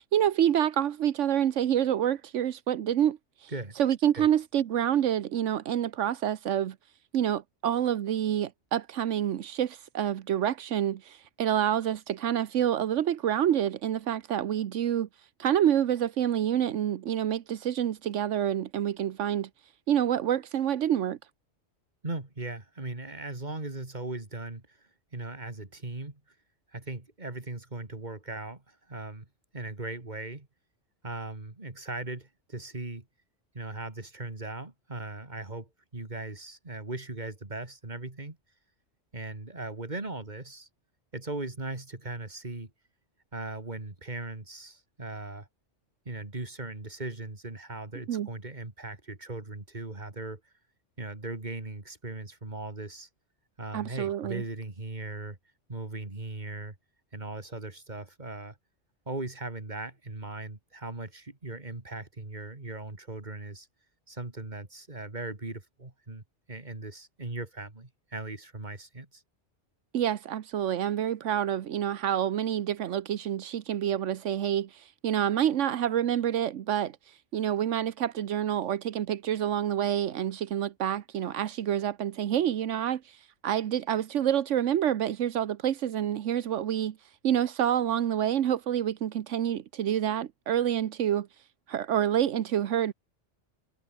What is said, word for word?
you know, feedback off of each other and say, here's what worked, here's what didn't. Good, So we can good. kind of stay grounded, you know, in the process of, you know, all of the upcoming shifts of direction. It allows us to kind of feel a little bit grounded in the fact that we do kind of move as a family unit and, you know, make decisions together and, and we can find, you know, what works and what didn't work. No, yeah. I mean, a- as long as it's always done, you know, as a team, I think everything's going to work out um, in a great way. Um, excited to see, you know, how this turns out. Uh, I hope you guys uh, wish you guys the best and everything. And uh, within all this, it's always nice to kind of see uh, when parents, uh, you know, do certain decisions and how that it's Mhm. going to impact your children too. How they're, you know, they're gaining experience from all this. Um, hey, Absolutely. visiting here, moving here, and all this other stuff. Uh, always having that in mind, how much y- you're impacting your your own children is something that's uh, very beautiful in in in this in your family, at least from my stance. Yes, absolutely. I'm very proud of, you know, how many different locations she can be able to say, hey, you know, I might not have remembered it, but, you know, we might have kept a journal or taken pictures along the way. And she can look back, you know, as she grows up and say, hey, you know, I, I did, I was too little to remember, but here's all the places and here's what we, you know, saw along the way. And hopefully we can continue to do that early into her or late into her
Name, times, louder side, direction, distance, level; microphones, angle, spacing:
voice 1, 0.1-3.5 3.8-6.7 7.1-15.1 15.4-19.5 19.9-21.2 48.1-48.3 53.7-54.4 69.9-86.9 87.2-91.3 91.7-92.9, right 10 dB, 85° right, 1.1 m, -27 dB
voice 2, 22.0-26.2 26.7-29.3 29.5-30.5 31.0-33.1 33.5-38.4 39.1-40.7 41.1-42.7 43.3-45.5 46.0-50.4 51.0-53.1 53.6-55.4 55.7-56.7 57.1-58.6 59.1-63.7 64.1-66.2 66.5-69.2, right 2 dB, 40° right, 3.1 m, -38 dB
omnidirectional pair, 1.2 m